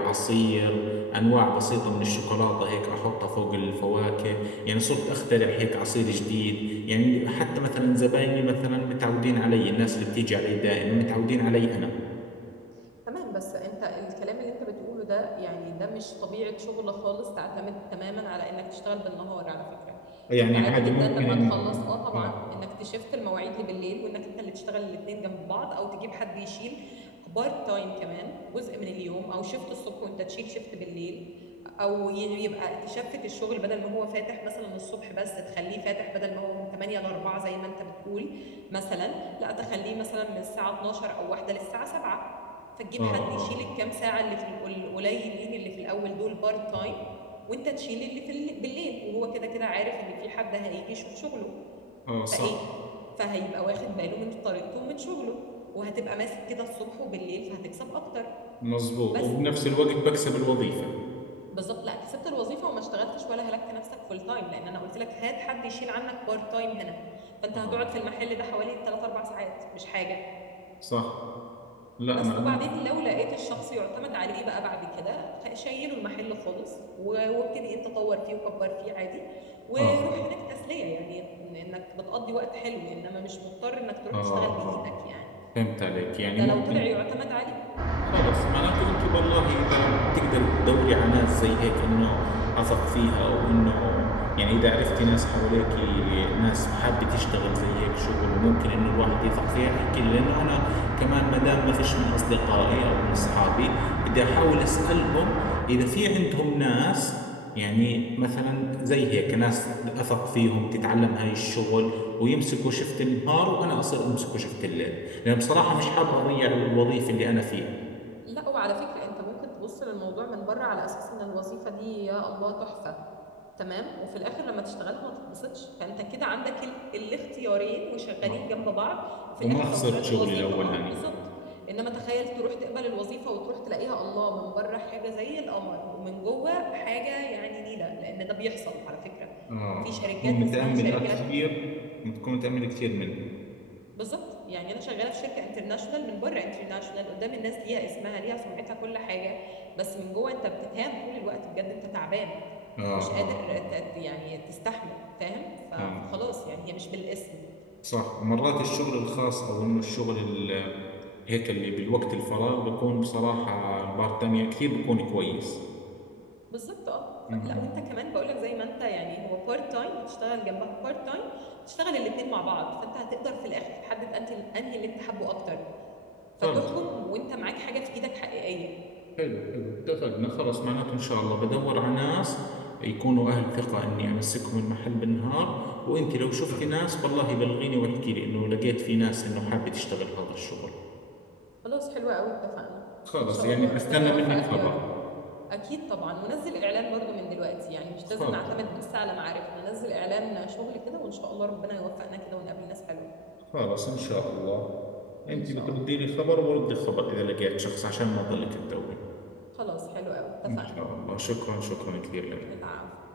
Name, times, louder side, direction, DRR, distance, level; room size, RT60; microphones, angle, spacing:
voice 1, 0.0-11.9 20.3-21.7 22.1-22.3 43.0-43.5 52.1-52.5 58.6-60.8 67.7-67.8 70.8-71.1 72.0-72.6 79.8-79.9 84.1-84.8 85.5-86.8 88.1-94.1 94.4-107.1 107.5-117.7 128.2-128.4 129.4-130.9 139.5-139.9 140.2-141.5 142.0-143.1 152.8-153.3 155.8-156.0 157.8-160.7 161.3-165.6 167.3-167.7 176.4-176.6 179.2-182.4 182.8-185.5 185.9-190.7 193.1-194.7 198.2-198.4 203.5-204.7 205.3-209.0 210.5-212.5, left 1 dB, 45° left, 4 dB, 0.7 m, -26 dB
voice 2, 13.1-20.0 20.4-31.2 31.8-42.3 42.8-47.0 47.5-51.5 52.3-52.6 53.2-55.4 55.7-58.3 59.1-59.3 61.5-67.0 67.4-70.2 72.1-76.7 77.0-79.2 79.7-85.3 86.3-87.6 115.6-115.8 116.1-116.3 118.2-123.0 123.6-131.2 131.7-139.3 139.8-141.2 144.0-152.4 153.0-157.5 166.5-175.6 176.4-178.7 191.6-192.8 193.2-194.8 195.5-203.1 205.3-206.0 209.6-210.8 212.5-212.9, right 2 dB, 60° right, 7 dB, 0.7 m, -32 dB
sound 1, 87.8-105.6, right 1 dB, 20° right, 0.6 m, -27 dB
16.0 x 7.5 x 3.2 m, 3.0 s
head